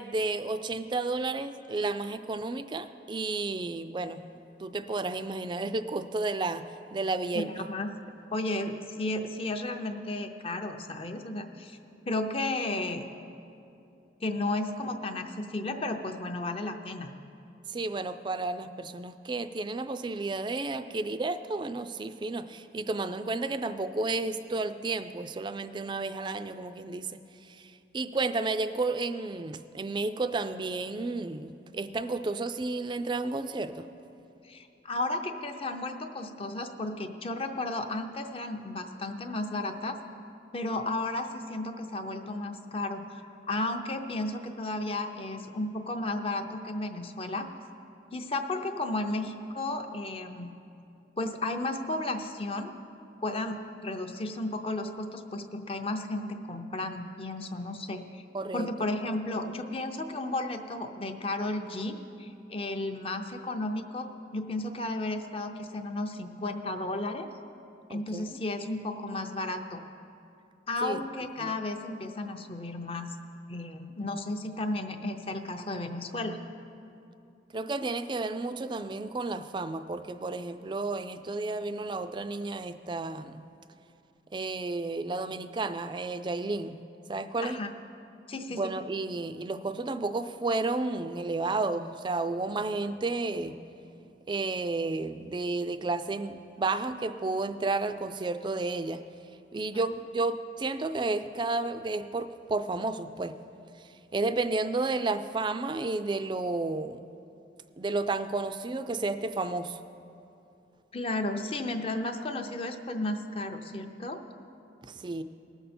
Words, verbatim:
de ochenta dólares, la más económica, y bueno, tú te podrás imaginar el costo de la, de la V I Lo P. más, oye, sí, es- sí es realmente caro, ¿sabes? O sea, creo que, que no es como tan accesible, pero pues bueno, vale la pena. Sí, bueno, para las personas que tienen la posibilidad de adquirir esto, bueno, sí, fino. Y tomando en cuenta que tampoco es todo el tiempo, es solamente una vez al año, como quien dice. Y cuéntame, allá en, Co- en, en México también es tan costoso así la entrada a un concierto. Ahora que crees, se han vuelto costosas porque yo recuerdo antes eran bastante más baratas, pero ahora sí siento que se ha vuelto más caro, aunque pienso que todavía es un poco más barato que en Venezuela, quizá porque como en México eh, pues hay más población, puedan reducirse un poco los costos, pues porque hay más gente comprando, pienso, no sé. Porque, por Correcto. ejemplo, yo pienso que un boleto de Karol G, el más económico, yo pienso que ha de haber estado quizá en unos cincuenta dólares, Ok. entonces sí es un poco más barato, Sí, aunque sí. cada vez empiezan a subir más. Eh, no sé si también es el caso de Venezuela. Creo que tiene que ver mucho también con la fama, porque por ejemplo, en estos días vino la otra niña, esta, eh, la dominicana, eh, Yailin. ¿Sabes cuál es? Ajá, sí, sí, sí. Bueno, y, y los costos tampoco fueron elevados, o sea, hubo más gente eh, de, de clase baja que pudo entrar al concierto de ella. Y yo, yo siento que es cada vez que es por, por famosos, pues. Es dependiendo de la fama y de lo, de lo tan conocido que sea este famoso. Claro, sí, mientras más conocido es, pues más caro, ¿cierto? Sí.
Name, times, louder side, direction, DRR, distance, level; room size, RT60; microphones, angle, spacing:
voice 1, 0.0-4.2 4.6-6.6 6.9-7.7 17.7-27.2 27.5-33.9 58.3-58.7 67.9-68.4 70.8-71.0 71.4-71.5 77.5-83.4 84.3-86.8 87.1-87.6 88.5-93.6 94.3-99.0 99.5-103.4 104.1-107.0 107.8-109.8 114.8-115.2, right 3 dB, 25° right, 10 dB, 0.4 m, -32 dB
voice 2, 7.3-7.9 8.3-11.8 12.1-13.0 14.2-17.1 34.4-40.0 40.5-43.2 43.5-47.5 48.1-50.5 51.2-52.7 53.2-58.2 58.5-67.3 67.9-69.8 70.7-73.1 73.5-76.4 87.4-87.7 88.3-88.6 110.9-114.2, left 2 dB, 30° left, 6 dB, 0.6 m, -33 dB
19.5 x 6.9 x 4.3 m, 2.7 s
head